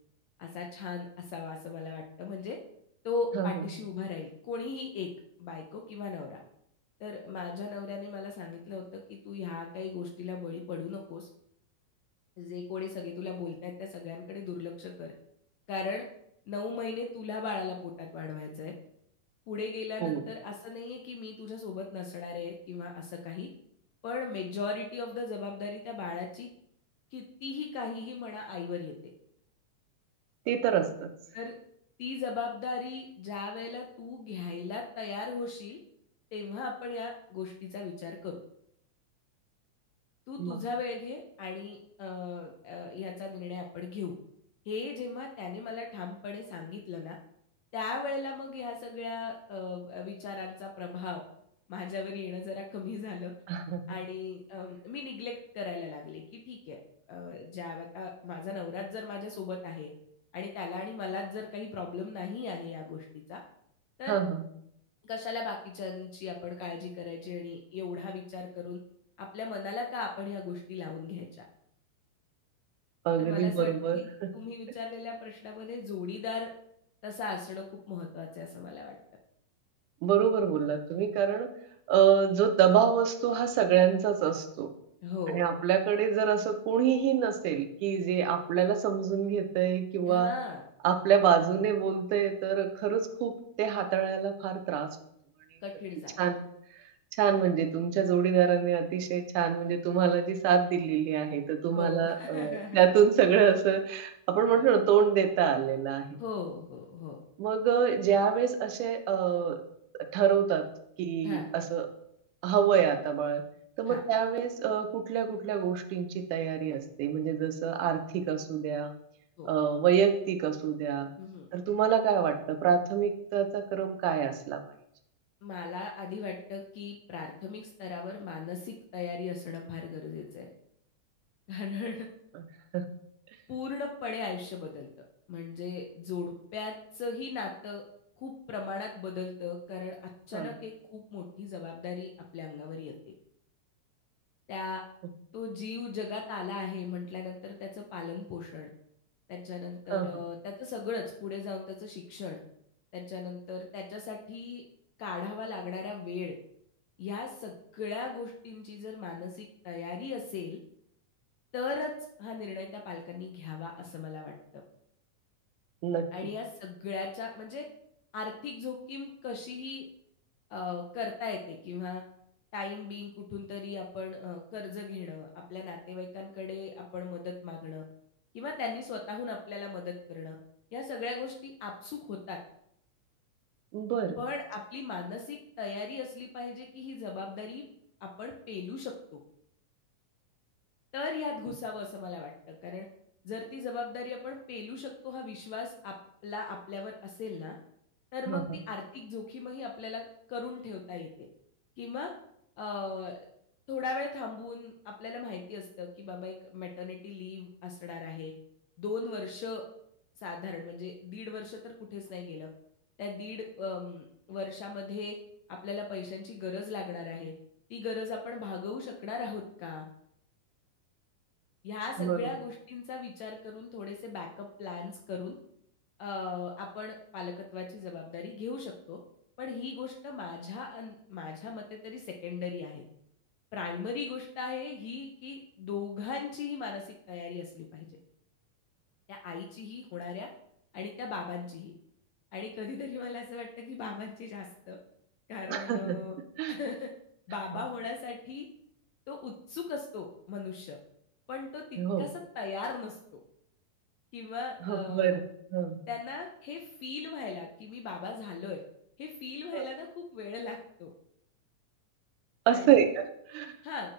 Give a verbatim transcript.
असा छान असावा असं मला वाटतं. म्हणजे तो हो, हो. पाठीशी उभा राहील. कोणीही एक बायको किंवा नवरा. तर माझ्या नवऱ्याने मला सांगितलं होतं, की "तू ह्या काही गोष्टीला बळी पडू नकोस. जे कोणी सगळे तुला बोलतायत त्या सगळ्यांकडे दुर्लक्ष कर. कारण नऊ महिने तुला बाळाला पोटात वाढवायचंय. पुढे हो. गेल्यानंतर असं नाहीये, की मी तुझ्यासोबत नसणार आहे किंवा असं काही. पण मेजॉरिटी ऑफ द जबाबदारी त्या बाळाची कितीही काहीही म्हणा आईवर येते. ते तर असतंच. तर ती जबाबदारी ज्यावेळेला तू घ्यायला तयार होशील, तेव्हा आपण या गोष्टीचा विचार करू. तू तुझा वेळ घे आणि अ, अ, ह्याचा निर्णय आपण घेऊ. हे जेव्हा त्याने मला ठामपणे सांगितलं ना, त्यावेळेला मग ह्या सगळ्या अ, विचारांचा प्रभाव माझ्यावर येणं जरा कमी झालं आणि अ, मी निग्लेक्ट करायला लागले, की ठीक आहे अ, ज्या आता माझा नवराच जर माझ्यासोबत आहे आणि त्याला आणि मलाच जर काही प्रॉब्लेम नाही आहे या गोष्टीचा, तर हं, हं. कशाला बाकीच्यांची आपण काळजी करायची आणि एवढा विचार करून आपल्या मनाला का आपण ह्या गोष्टी लावून घ्यायच्या? तर अगदी मला असं वाटतं, की बरोबर. तुम्ही विचारलेल्या प्रश्नामध्ये जोडीदार तसा असणं खूप महत्वाचं आहे असं मला वाटतं. बरोबर बोललात तुम्ही. कारण अ, जो दबाव असतो हा सगळ्यांचाच असतो हो. आणि आपल्याकडे जर असं कोणीही नसेल, की जे आपल्याला समजून घेतंय किंवा हां. आपल्या बाजूने बोलतंय, तर खरंच खूप ते हाताळायला फार त्रास होतो आणि कठीण अगदी छान, जातं. छान म्हणजे तुमच्या जोडीदाराने अतिशय छान म्हणजे तुम्हाला जी साथ दिलेली आहे, तर हो. तुम्हाला अ, त्यातून सगळं असं आपण म्हणतो ना, तोंड देता आलेलं आहे. हो, हो, हो. मग अ, ज्यावेळेस असे अ, ठरवतात, की हां, असं हवंय आता बाळ, तर मग हां. त्यावेळेस अ, कुठल्या-कुठल्या गोष्टींची तयारी असते? म्हणजे जसं आर्थिक असू द्या, अ, हो. वैयक्तिक असू द्या, हं, हं. तर तुम्हाला काय वाटतं प्राथमिकताचा क्रम काय असला पाहिजे? मला आधी वाटतं, की प्राथमिक स्तरावर मानसिक तयारी असणं फार गरजेचं आहे. कारण पूर्णपणे आयुष्य बदलतं. म्हणजे जोडप्याचंही नातं खूप प्रमाणात बदलतं, कारण हां. अचानक एक खूप मोठी जबाबदारी आपल्या अंगावर येते. त्या तो जीव जगात आला आहे म्हटल्यानंतर त्याचं पालन-पोषण, त्याच्यानंतर हां, हां. अ, त्याचं सगळंच पुढे जाऊन त्याचं शिक्षण, त्याच्यानंतर त्याच्यासाठी काढावा लागणारा वेळ, ह्या सगळ्या गोष्टींची जर मानसिक तयारी असेल, तरच हा निर्णय त्या पालकांनी घ्यावा असं मला वाटतं. आणि नक्की. या सगळ्याच्या म्हणजे आर्थिक जोखीम कशीही अ, करता येते किंवा टाईम बिंग कुठून तरी आपण अ, कर्ज घेणं, आपल्या नातेवाईकांकडे आपण मदत मागणं किंवा त्यांनी स्वतःहून आपल्याला मदत करणं, या सगळ्या गोष्टी आपसूक होतात. बरं. पण आपली मानसिक तयारी असली पाहिजे, की ही जबाबदारी आपण पेलू शकतो. तर ह्यात घुसावं असं मला वाटतं. कारण जर ती जबाबदारी आपण पेलू शकतो हा विश्वास आपला आपल्यावर असेल ना, तर मग हां, ती हां. आर्थिक जोखीमही आपल्याला करून ठेवता येते किंवा अ, थोडा वेळ थांबवून आपल्याला माहिती असतं, की बाबा एक मॅटर्निटी लीव्ह असणार आहे. दोन वर्ष साधारण म्हणजे दीड वर्ष तर कुठेच नाही गेलं. त्या दीड अं, वर्षामध्ये आपल्याला पैशांची गरज लागणार आहे. ती गरज आपण भागवू शकणार आहोत का? ह्या सगळ्या बरोबर. गोष्टींचा विचार करून थोडेसे बॅकअप प्लॅन्स करून अ, आपण पालकत्वाची जबाबदारी घेऊ शकतो. पण ही गोष्ट माझ्या अन माझ्या मते तरी सेकंडरी आहे. प्रायमरी गोष्ट आहे ही, की दोघांचीही मानसिक तयारी असली पाहिजे. त्या आईचीही होणाऱ्या आणि त्या बाबांचीही. आणि कधीतरी मला असं वाटतं, की बाबांची जास्त. कारण अ, बाबा होण्यासाठी तो उत्सुक असतो मनुष्य. पण तो हो, तितकासा तयार नसतो किंवा हो. अ, बरं. हं. त्यांना हे फील व्हायला, की मी बाबा झालोय, हे फील व्हायला ना खूप वेळ लागतो. असं आहे आणि का? हां.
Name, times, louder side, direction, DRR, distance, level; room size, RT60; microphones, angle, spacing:
voice 1, 0.4-2.6 3.0-5.1 5.4-6.4 7.0-11.3 12.4-15.1 15.7-16.0 16.5-18.8 19.5-23.5 24.0-26.5 27.1-29.1 31.3-31.5 32.0-35.8 36.3-38.4 40.3-44.1 44.7-47.2 47.7-51.2 51.7-53.3 53.9-56.8 57.1-59.9 60.3-63.4 64.0-64.2 65.0-68.8 69.2-71.3 73.2-74.1 74.3-76.5 77.0-79.0 85.0-85.5 90.1-90.6 95.6-96.1 101.7-102.8 104.5-104.7 106.2-107.2 111.2-111.4 113.9-114.0 119.4-119.5 121.2-121.5 125.4-130.5 131.5-132.1 133.5-134.9 135.3-137.8 138.2-140.0 140.3-143.1 144.5-144.8 145.3-148.7 149.3-152.4 152.9-154.6 155.0-156.3 157.0-160.6 161.5-161.9 162.2-164.3 166.1-167.6 168.1-169.9 170.5-172.0 172.5-177.8 178.3-180.4 180.7-182.4 184.2-187.6 188.0-189.2 190.9-192.9 193.2-196.0 196.2-197.6 198.1-201.3 201.8-202.1 202.6-203.2 203.7-208.3 208.8-209.6 210.2-212.5 213.0-215.2 215.5-217.3 217.7-219.9 221.6-225.3 226.0-229.0 229.4-232.8 233.5-237.9 239.1-240.3 240.7-241.7 242.3-244.8 245.3-246.2 246.5-246.9 247.3-248.4 249.1-250.8 251.3-253.2 254.1-255.2 255.9-258.6 259.0-260.9 262.5-262.9 263.6-263.9, left 5 dB, 75° left, 3 dB, 1.6 m, -38 dB
voice 2, 30.5-30.9 40.4-40.6 53.5-53.8 64.1-64.4 73.1-74.3 80.0-81.5 81.9-84.7 85.3-90.3 90.8-93.3 93.6-94.9 96.2-96.4 97.2-106.1 107.4-109.6 110.1-110.7 111.0-111.9 112.4-113.4 113.8-118.9 119.5-121.1 121.5-124.6 132.7-132.9 140.3-140.5 149.9-150.1 165.8-166.1 183.7-184.2 198.3-198.6 222.0-222.2 245.5-246.0 246.4-246.6 247.5-247.6 251.8-252.1 254.6-255.2 255.5-255.8 259.5-259.7 262.5-263.5, right 8 dB, 80° right, 8 dB, 2.1 m, -26 dB
8.6 x 4.3 x 3.1 m, 0.72 s
omnidirectional pair, 3.6 m